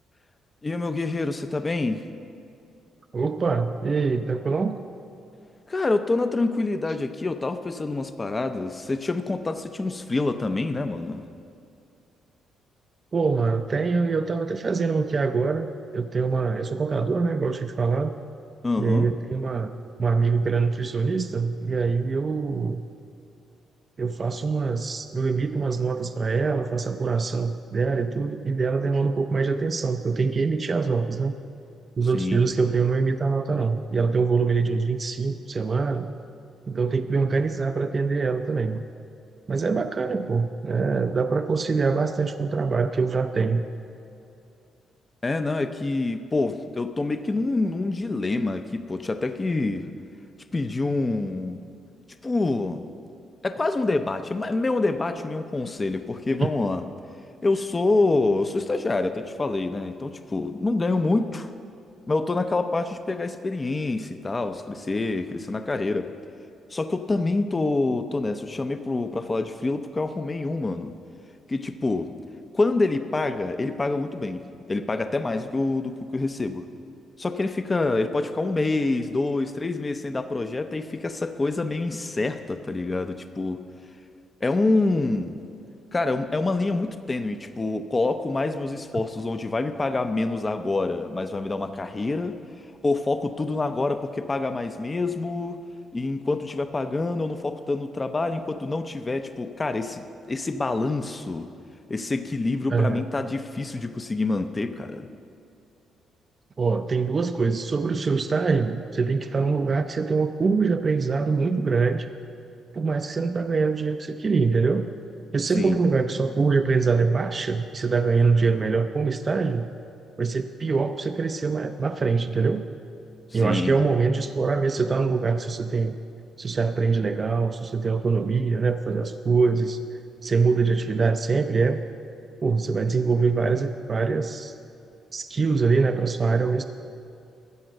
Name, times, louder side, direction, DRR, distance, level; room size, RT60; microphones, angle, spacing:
voice 1, 0.6-2.0 5.7-11.2 18.6-19.1 32.1-32.4 45.2-49.9 50.5-51.6 52.2-52.8 53.4-56.8 57.4-61.5 62.1-66.1 66.7-70.9 71.5-72.1 72.5-76.7 77.2-83.6 84.4-85.4 85.9-92.4 92.8-95.6 95.9-101.5 101.9-105.1 115.6-115.8 123.3-123.8, left 3 dB, 25° left, 9 dB, 0.6 m, -26 dB
voice 2, 3.1-4.8 13.1-18.1 18.8-19.7 20.0-22.8 24.0-31.4 32.0-36.1 36.7-38.8 39.5-43.7 102.7-103.0 106.6-112.1 112.7-114.9 115.3-119.7 120.2-122.6 123.3-125.9 126.4-129.8 130.2-131.8 132.4-134.5 135.1-136.6, right 4 dB, 35° right, 8 dB, 0.5 m, -24 dB
13.5 x 7.9 x 6.5 m, 2.6 s
cardioid pair, 90°, 0 cm